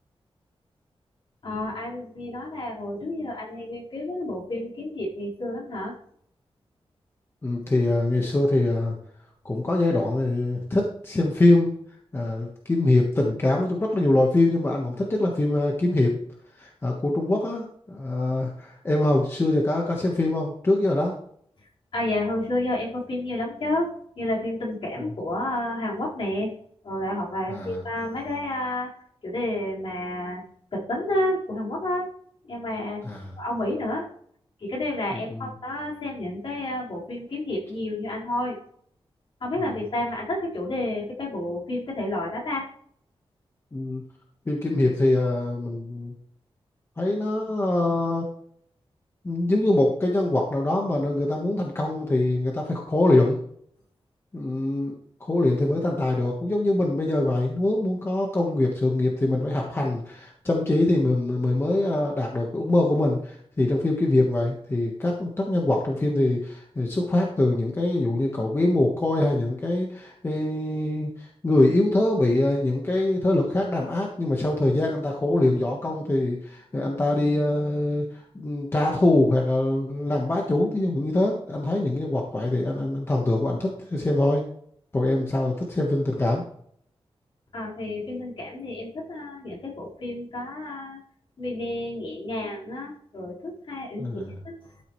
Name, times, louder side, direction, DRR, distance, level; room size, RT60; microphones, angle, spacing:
voice 1, 1.4-5.9 21.9-26.5 26.8-28.9 29.2-30.4 30.7-32.1 32.4-33.0 33.4-34.1 34.6-38.6 39.4-42.7 87.5-91.0 91.4-94.6, left 1 dB, 60° left, -5 dB, 4.5 m, -30 dB
voice 2, 7.4-9.0 9.4-11.7 12.1-16.1 16.5-21.1 27.5-27.8 33.0-33.3 35.1-35.5 39.6-39.8 43.7-44.0 44.4-46.1 47.0-48.2 49.2-53.4 54.3-54.9 55.2-84.4 84.9-86.4 94.0-94.3, left 2 dB, 25° left, -1 dB, 1.3 m, -23 dB
13.0 x 7.8 x 3.2 m, 0.63 s
wide cardioid pair, 175°, 10 cm